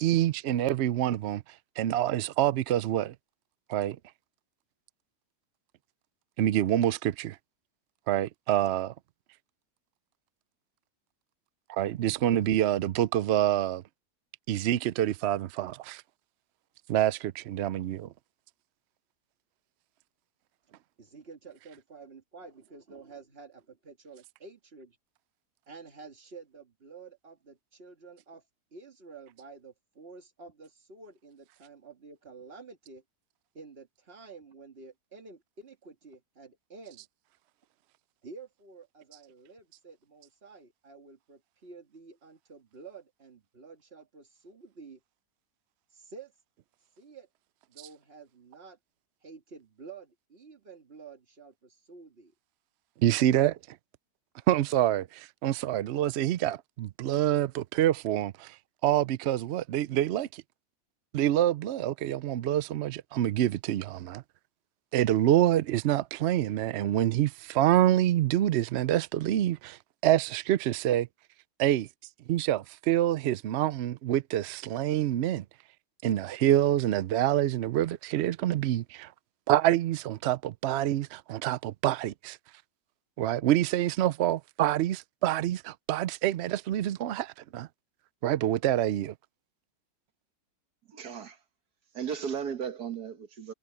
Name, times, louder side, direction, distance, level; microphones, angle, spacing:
voice 1, 0.0-1.4 1.8-3.1 3.7-4.0 6.4-7.4 8.1-8.9 11.7-13.8 14.5-16.0 16.9-18.1 53.0-53.5 54.5-58.6 58.8-60.4 61.1-64.2 64.9-71.1 71.6-71.9 72.3-75.4 76.0-79.1 79.5-82.4 83.2-87.7 88.2-89.1, right 12 dB, 70° right, 0.6 m, -26 dB
voice 2, 21.0-25.0 25.7-28.4 28.7-33.0 33.5-37.1 38.2-45.0 45.9-46.3 47.0-47.3 47.7-48.8 49.2-52.3 53.0-53.2, right 4 dB, 40° right, 2.2 m, -50 dB
voice 3, 90.9-91.4 91.9-93.5, right 7 dB, 85° right, 2.0 m, -35 dB
omnidirectional pair, 1.6 m